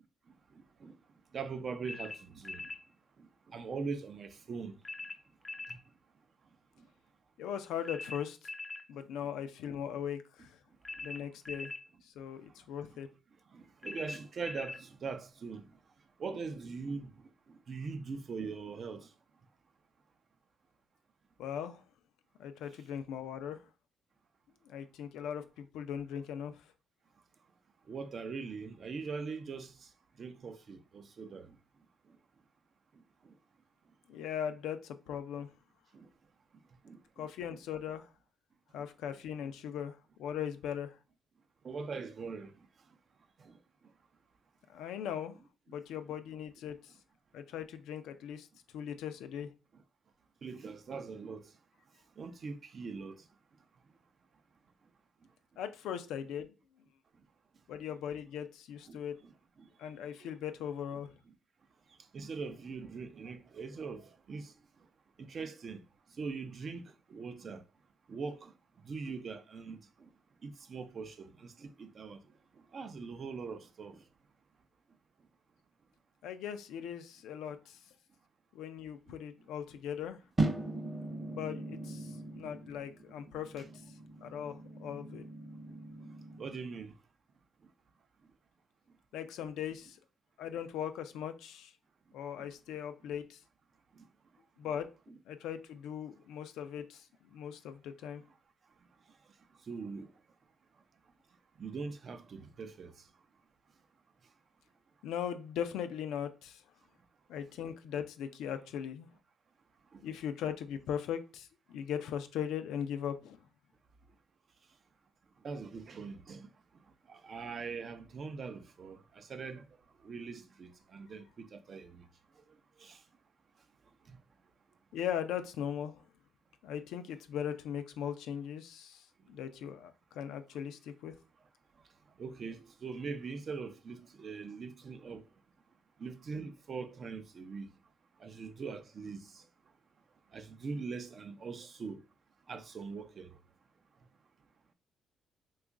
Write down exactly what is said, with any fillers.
That probably have to do. I'm always on my phone. It was hard at first, but now I feel more awake the next day, so it's worth it. Maybe I should try that that too. What else do you do you do for your health? Well, I try to drink more water. I think a lot of people don't drink enough. Water really? I usually just drink coffee or soda. Yeah, that's a problem. Coffee and soda have caffeine and sugar. Water is better. But water is boring. I know, but your body needs it. I try to drink at least two liters a day. Two liters, that's a lot. Don't you pee a lot? At first, I did, but your body gets used to it, and I feel better overall. Instead of you drink, drink instead of it's interesting. So you drink water, walk, do yoga, and eat small portion and sleep eight hours. That's a whole lot of stuff. I guess it is a lot when you put it all together, but it's not like I'm perfect at all, all of it. What do you mean? Like some days I don't walk as much or I stay up late, but I try to do most of it most of the time. So you don't have to be perfect. No, definitely not. I think that's the key actually. If you try to be perfect, you get frustrated and give up. That's a good point. I have done that before. I started really strict and then quit after a week. Yeah, that's normal. I think it's better to make small changes that you uh, can actually stick with. Okay, so maybe instead of lift, uh, lifting up, lifting four times a week, I should do at least. I should do less and also add some walking.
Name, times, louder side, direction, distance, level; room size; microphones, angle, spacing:
voice 1, 1.3-2.7 3.2-4.8 5.7-5.8 9.2-9.3 12.9-13.0 13.5-15.6 16.2-19.1 27.9-29.9 30.2-31.5 33.2-33.3 35.9-36.1 36.8-37.6 38.8-38.9 41.6-42.7 43.4-43.6 50.4-51.5 52.2-53.2 58.9-59.3 59.6-59.7 60.1-60.3 62.1-64.5 65.2-65.8 66.2-67.6 68.1-68.5 68.8-70.1 70.4-72.2 72.7-74.0 85.7-86.1 86.4-86.9 92.4-92.5 94.0-94.1 95.1-95.2 99.7-100.1 101.6-102.9 109.9-110.1 115.4-116.5 117.1-119.7 120.0-122.1 122.8-123.0 124.1-124.2 132.2-135.2 136.0-137.7 138.2-139.4 140.3-142.0 142.5-143.3, right 5 dB, 50° right, 0.5 m, -42 dB
sound 1, 1.9-2.8 4.8-5.8 7.8-8.9 10.8-11.9 13.8-14.8, left 3 dB, 20° left, 0.4 m, -42 dB
voice 2, 7.4-8.4 8.9-10.6 11.0-11.7 12.0-13.1 21.4-21.8 22.4-23.6 24.7-26.5 34.1-35.5 37.2-38.1 38.7-41.0 44.7-45.3 45.7-46.9 47.3-48.5 48.7-49.5 55.6-56.5 57.7-59.2 59.8-61.1 76.2-77.8 78.5-80.2 81.3-83.8 84.2-85.2 89.1-90.0 90.4-91.7 92.1-93.4 94.6-94.9 95.3-98.2 105.0-106.6 107.3-109.1 110.0-113.4 124.9-126.1 126.6-131.2, left 9 dB, 90° left, 0.4 m, -39 dB
sound 2, 80.4-86.6, right 2 dB, 15° right, 0.8 m, -39 dB
3.0 x 2.3 x 3.6 m
cardioid pair, 90°, 0 cm